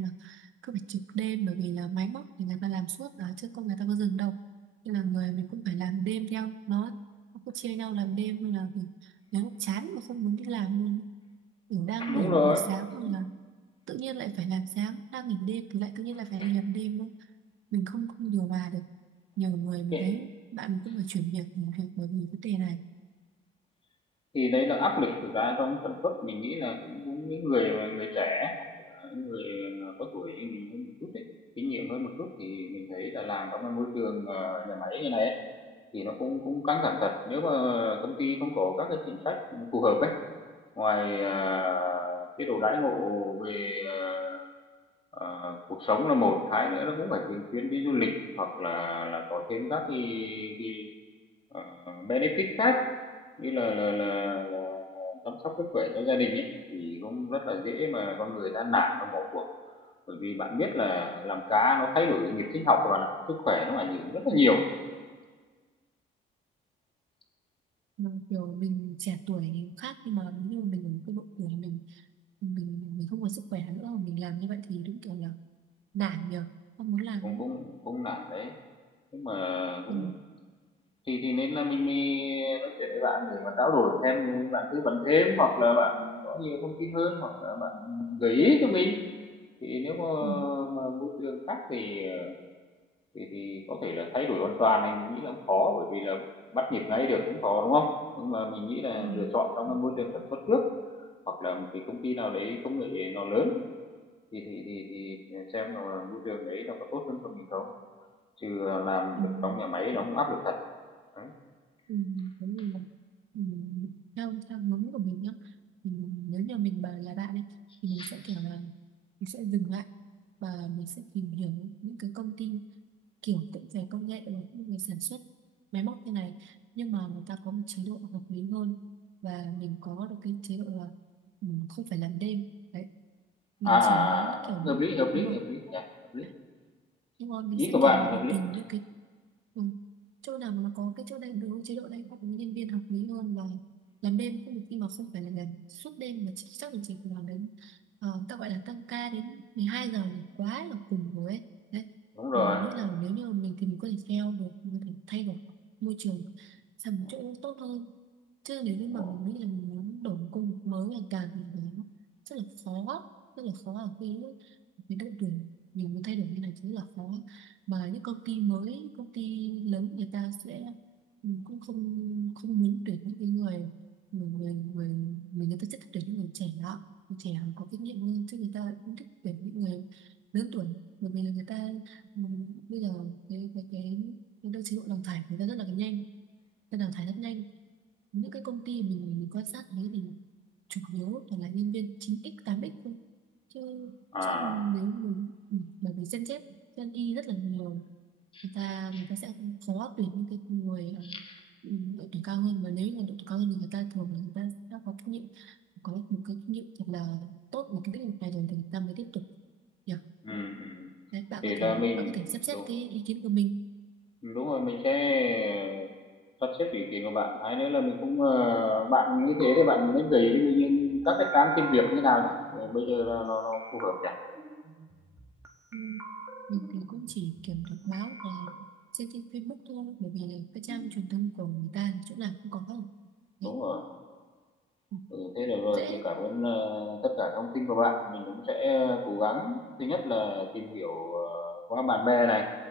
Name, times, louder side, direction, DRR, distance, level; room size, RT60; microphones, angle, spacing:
voice 1, 0.0-4.4 4.8-7.0 7.3-11.1 11.7-13.3 13.9-17.2 17.7-18.9 19.4-22.9 64.3-64.6 68.0-72.0 72.4-75.4 75.9-76.5 76.8-77.5 79.9-80.2 90.2-90.5 99.0-99.3 109.2-109.6 111.9-112.9 113.3-115.4 115.8-117.5 117.8-118.8 119.2-119.9 120.4-122.6 123.2-125.3 125.7-128.8 129.2-131.0 131.4-132.9 133.6-134.8 135.1-135.4 136.2-136.3 137.2-138.9 139.6-139.8 140.2-143.7 144.0-151.5 151.7-151.9 152.3-155.4 155.8-157.9 158.4-161.9 162.3-163.1 163.4-164.5 164.9-170.8 171.2-173.7 174.1-180.1 180.3-186.1 186.7-187.5 188.1-190.2 190.7-193.0 193.5-194.0 194.3-197.9 198.4-201.2 201.6-205.6 205.8-209.2 209.9-210.1 211.1-213.6 225.7-226.0 226.5-228.6 228.9-232.9 233.4-233.6 234.9-235.1 235.7-236.0, right 10 dB, 80° right, 12 dB, 0.7 m, -34 dB
voice 2, 12.0-12.7 19.9-20.0 24.3-28.5 28.9-31.2 31.6-35.4 35.9-40.2 40.8-44.5 45.2-50.9 51.5-52.9 53.4-59.5 60.1-64.6 77.4-78.5 79.1-80.1 81.1-89.0 89.6-92.4 93.1-96.2 96.5-100.7 101.3-103.6 104.3-107.7 108.4-110.6 111.2-111.3 118.0-118.1 133.7-135.8 136.1-136.3 137.6-138.4 152.2-152.6 194.1-194.6 198.3-198.4 210.3-210.9 211.4-212.1 212.5-212.6 214.2-215.9 216.4-224.1 230.7-230.9 233.4-233.8 235.1-242.5, left 3 dB, 25° left, 3 dB, 2.1 m, -29 dB
sound 1, 219.2-223.2 223.5-225.5 225.7-227.7 227.9-228.5, right 5 dB, 10° right, 1.8 m, -41 dB
21.0 x 7.4 x 8.6 m, 1.5 s
cardioid pair, 90°, 20 cm